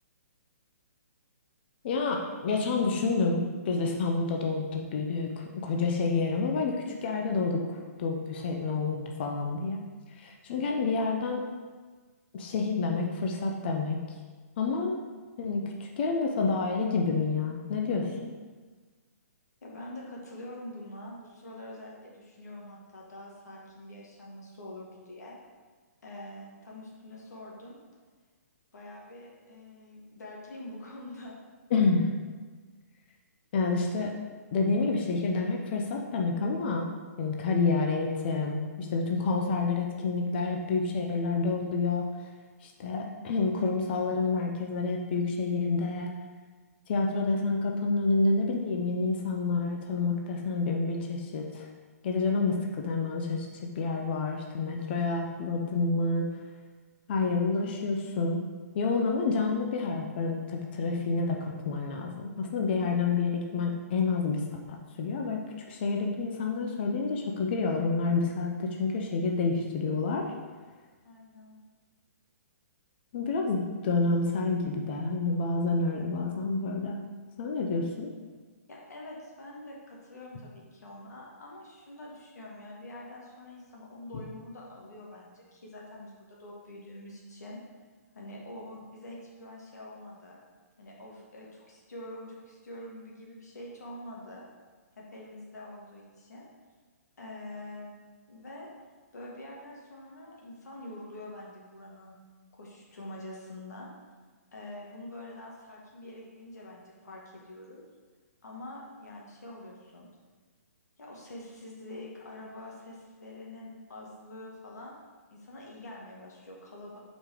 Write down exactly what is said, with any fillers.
Ya geçen düşündüm. Biz İstanbul'da doğduk, büyüdük, koca şehir ama böyle küçük yerde doğduk. Doğup büyüseydin olurdu falan diye. Çünkü hani bir yerden şehir demek, fırsat demek. Ama hani küçük yerin mesela daire gibi mi ya? Ne diyorsun? Ya ben de katılıyorum buna. Bu sıralar özellikle düşünüyorum hatta daha sakin bir yaşam nasıl olurdu diye. Ee, tam üstüne sordun. Bayağı bir e, dertliyim bu konuda. Yani işte dediğim gibi şehir demek fırsat demek ama yani kariyer, eğitim, işte bütün konserler, etkinlikler hep büyük şehirlerde oluyor. İşte kurumsalların merkezleri hep büyük şehirde. Tiyatro desen kapının önünde ne bileyim yeni insanlar tanımak desen bir, bir çeşit. Gece canım mı sıkıldı hemen çalışacak bir yer var. İşte metroya atladın mı her yere ulaşıyorsun. Yoğun ama canlı bir hayat var. Tabii trafiğine de katman lazım. Aslında bir yerden bir yere gitmen en az bir saat sürüyor. Böyle küçük şehirdeki insanlar söyleyince şoka giriyorlar. Onlar bir saatte çünkü şehir değiştiriyorlar. Aynen. Biraz dönemsel gibi de. Hani bazen öyle bazen böyle. Sen ne diyorsun? Ya evet ben de katılıyorum tabii ki ona ama şunu da düşünüyorum yani bir yerden sonra insan onun doyumunu da alıyor bence ki zaten biz burada doğup büyüdüğümüz için hani o bize hiçbir zaman şey olmadı. Hani of e, çok istiyorum çok istiyorum gibi bir şey hiç olmadı. Hep elimizde olduğu için. Ee, ve böyle bir yerden sonra insan yoruluyor bence buranın koşuşturmacasından. Ee, bunu böyle daha sakin bir yere gidince bence fark ediyoruz. Ama yani şey oluyorsun. Ya o sessizlik, araba seslerinin azlığı falan insana iyi gelmeye başlıyor. Kalabalık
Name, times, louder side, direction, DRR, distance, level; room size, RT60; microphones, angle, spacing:
voice 1, 1.8-9.8 10.2-11.4 12.3-14.0 14.6-15.0 15.4-18.3 31.7-32.1 33.5-34.1 34.5-36.9 37.2-42.3 42.6-46.1 46.9-51.7 52.0-56.3 57.1-58.4 58.7-64.4 64.7-65.4 65.7-70.3 73.1-77.0 77.4-78.1, left 4 dB, 40° left, 1 dB, 0.8 m, -28 dB
voice 2, 19.6-25.4 26.0-27.8 28.7-31.4 71.0-71.6 78.7-87.6 88.1-90.4 90.8-94.5 94.9-96.5 97.2-98.0 98.3-98.7 99.1-102.2 102.5-103.9 104.5-107.8 108.4-110.1 111.0-114.9 115.3-117.0, left 1 dB, 90° left, -3 dB, 2.1 m, -45 dB
5.3 x 5.1 x 6.5 m, 1.4 s
hypercardioid pair, 160°, 9 cm